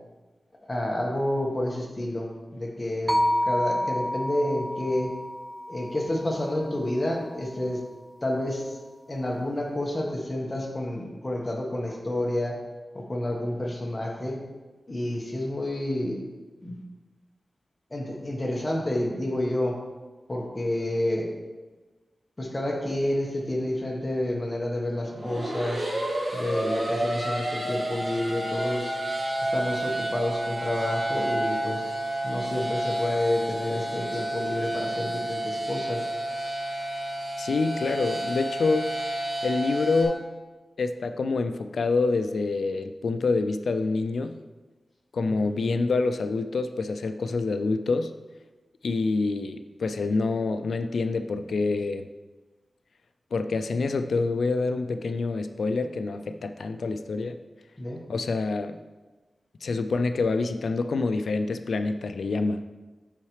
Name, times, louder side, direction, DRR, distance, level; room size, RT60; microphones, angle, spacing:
voice 1, 0.7-5.1 5.7-7.8 8.2-8.8 9.1-12.6 12.9-14.4 14.9-16.2 16.6-16.8 17.9-19.8 20.3-21.3 22.4-25.8 26.3-29.0 29.5-31.8 32.2-36.1 45.3-45.8 57.8-58.0, left 1 dB, 25° left, -1 dB, 1.3 m, -29 dB
sound 1, 3.1-7.3, left 1 dB, 10° right, 0.5 m, -29 dB
sound 2, 25.1-40.0, right 1 dB, 75° right, 2.2 m, -30 dB
voice 2, 37.4-38.9 39.4-40.2 40.8-44.4 45.1-48.1 48.8-52.1 53.3-57.4 58.1-58.8 59.6-62.6, left 3 dB, 90° left, 9 dB, 0.3 m, -26 dB
8.4 x 5.6 x 3.2 m, 1.3 s
wide cardioid pair, 130°, 0 cm